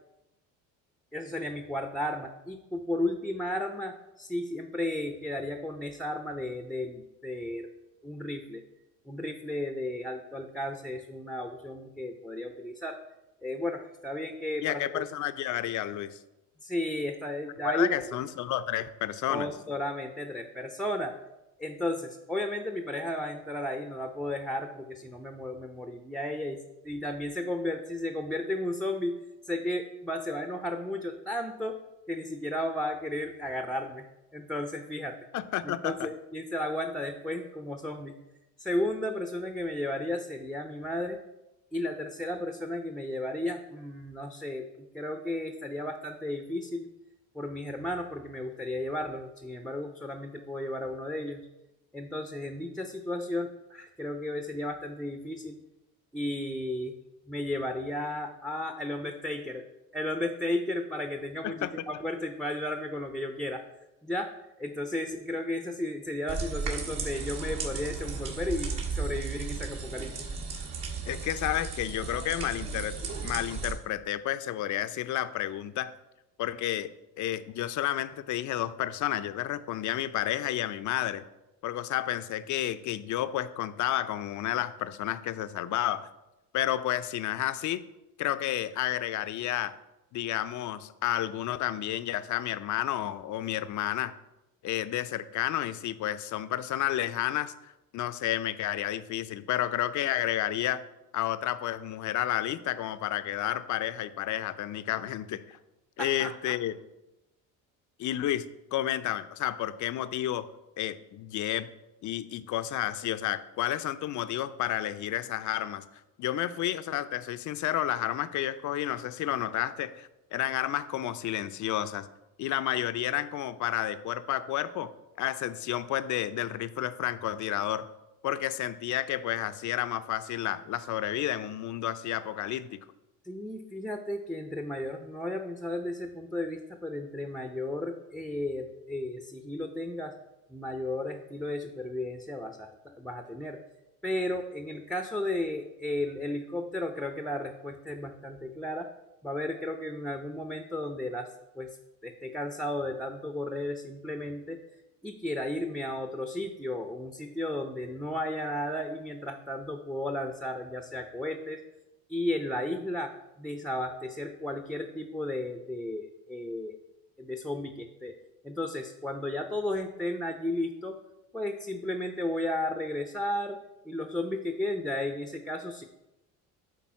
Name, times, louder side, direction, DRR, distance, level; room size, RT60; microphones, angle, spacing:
voice 1, 1.1-7.7 8.0-8.6 9.1-13.0 13.4-15.0 16.6-18.0 19.3-21.1 21.6-26.6 26.8-29.2 29.4-31.8 32.1-34.0 34.3-35.2 35.6-38.2 38.6-41.2 41.7-46.9 47.3-51.4 51.9-55.6 56.1-57.0 57.3-59.6 59.9-63.6 64.0-70.3 106.0-106.6 133.3-140.1 140.5-143.6 144.0-148.9 149.2-151.3 151.6-151.7 152.0-154.6 155.0-161.6 162.1-163.1 163.4-166.7 167.2-168.1 168.4-171.0 171.3-173.6 173.8-175.8, left 1 dB, ahead, 5 dB, 0.5 m, -34 dB
voice 2, 14.6-16.2 17.6-19.5 35.3-36.1 61.4-61.7 71.1-73.0 73.2-75.9 76.4-76.9 77.2-81.2 81.6-86.1 86.5-87.8 88.2-89.7 90.1-94.1 94.6-97.5 97.9-100.8 101.1-105.6 106.0-106.8 108.0-108.5 108.7-110.5 110.8-111.7 112.0-115.8 116.2-122.1 122.4-124.9 125.2-127.8 128.2-132.8, left 13 dB, 45° left, 13 dB, 0.5 m, -31 dB
sound 1, 66.3-73.7, right 5 dB, 60° right, 1.8 m, -35 dB
8.4 x 3.6 x 4.7 m, 0.96 s
hypercardioid pair, 70°, 41 cm